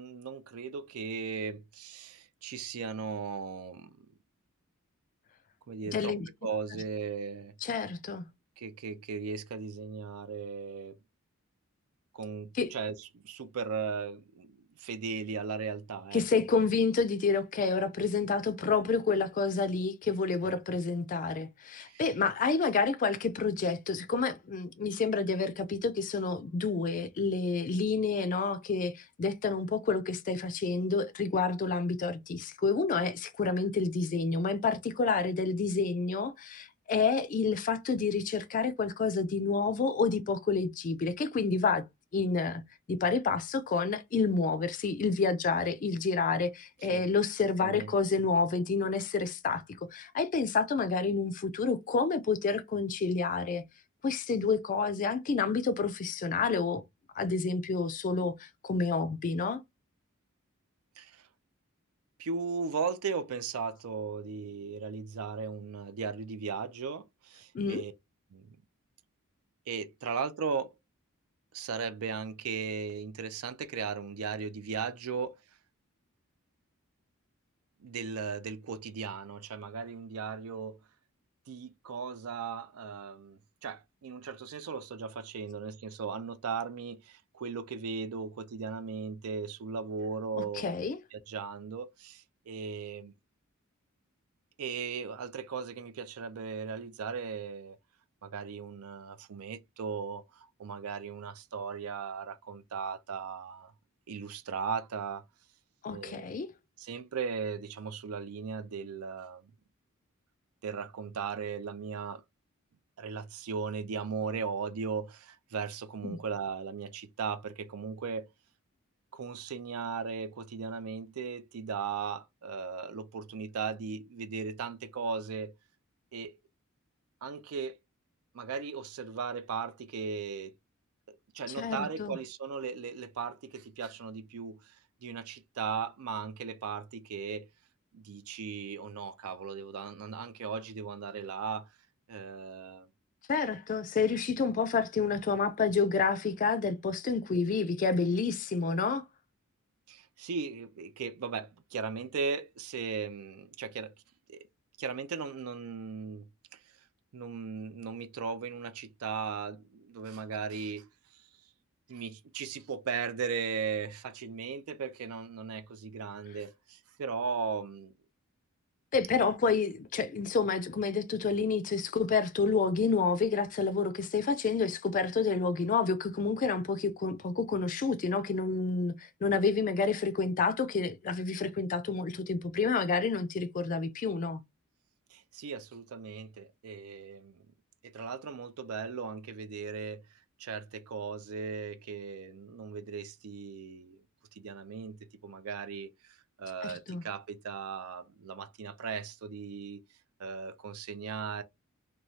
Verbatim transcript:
Non credo che ci siano, mhmm, come dire, Delle troppe difficoltà. cose Certo. che che che riesca a disegnare con Che cioè s super, mhmm, fedeli alla realtà, Che sei ecco. convinto di dire: "Okay, ho rappresentato proprio quella cosa lì che volevo rappresentare." Beh, ma hai magari qualche progetto siccome, mhmm, mi sembra di aver capito che sono due le linee, no, che dettano un po' quello che stai facendo riguardo l'ambito artistico e uno è sicuramente il disegno, ma in particolare del disegno è il fatto di ricercare qualcosa di nuovo o di poco leggibile, che quindi va in di pari passo con il muoversi, il viaggiare, il girare, Sì, ehm, l'osservare assolutamente. cose nuove, di non essere statico. Hai pensato magari in un futuro come poter conciliare queste due cose anche in ambito professionale o ad esempio solo come hobby, no? Più volte ho pensato di realizzare un diario di viaggio Mh. e mhmm, e tra l'altro sarebbe anche interessante creare un diario di viaggio del del quotidiano, cioè magari un diario di cosa uhm, cioè in un certo senso lo sto già facendo, nel senso annotarmi quello che vedo quotidianamente sul lavoro, Okay. viaggiando, ehm e altre cose che mi piacerebbe realizzare, magari un fumetto o magari una storia raccontata, illustrata, ehm, Okay. sempre diciamo sulla linea del del raccontare la mia relazione di amore e odio verso Mh. comunque la la mia città, perché comunque consegnare quotidianamente ti dà, uhm, l'opportunità di vedere tante cose e anche magari osservare parti che uhm, cioè notare Certo. quali sono le le le parti che ti piacciono di più di una città, ma anche le parti che dici: "Oh no, cavolo, devo da an anche oggi devo andare là." Uhm Certo, sei riuscito un po' a farti una tua mappa geografica del posto in cui vivi, che è bellissimo, no? Sì, e che vabbè, chiaramente se mhmm, cioè chiara ch ehm, chiaramente non non non non mi trovo in una città dove magari mi ci si può perdere facilmente perché non non è così grande, però, mhmm Beh, però poi cioè insomma, g come hai detto tu all'inizio, hai scoperto luoghi nuovi grazie al lavoro che stai facendo, hai scoperto dei luoghi nuovi o che comunque eran pochi co poco conosciuti, no, che non non avevi magari frequentato, che avevi frequentato molto tempo prima, magari non ti ricordavi più, no? Sì, assolutamente. Ehm, e tra l'altro è molto bello anche vedere certe cose che non vedresti quotidianamente, tipo magari, uhm, ti Certo. capita la mattina presto di, uhm, consegna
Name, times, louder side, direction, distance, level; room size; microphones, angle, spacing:
voice 1, 0.0-4.0 5.7-6.1 6.4-7.5 8.6-11.0 12.1-16.2 20.4-20.5 21.8-22.1 46.8-47.0 47.6-47.9 61.0-61.3 62.2-67.9 68.3-68.6 69.7-70.7 71.5-75.4 77.8-80.8 81.5-90.7 91.1-93.1 94.6-97.8 98.2-103.7 104.1-105.2 105.9-106.3 106.8-109.4 110.6-112.2 113.0-118.3 119.1-125.5 126.1-126.3 127.2-127.8 128.3-130.5 131.1-134.8 135.0-137.5 137.9-141.7 142.1-142.9 149.9-153.9 154.3-154.4 154.8-156.3 156.5-156.6 157.1-160.9 161.9-167.9 185.1-187.4 187.8-190.0 190.4-194.0 194.4-195.0 195.2-195.9 196.4-199.8 200.2-201.4, right 5 dB, 90° right, 0.4 m, -37 dB
voice 2, 5.9-6.3 7.6-8.3 12.6-12.7 16.1-41.8 42.1-49.6 49.9-53.6 54.0-56.8 57.2-59.6 67.5-67.8 90.4-91.0 105.8-106.5 116.0-116.2 131.6-132.2 143.3-149.0 168.9-184.4 196.6-197.0, left 4 dB, 35° left, 0.3 m, -29 dB
3.0 x 2.3 x 2.7 m
head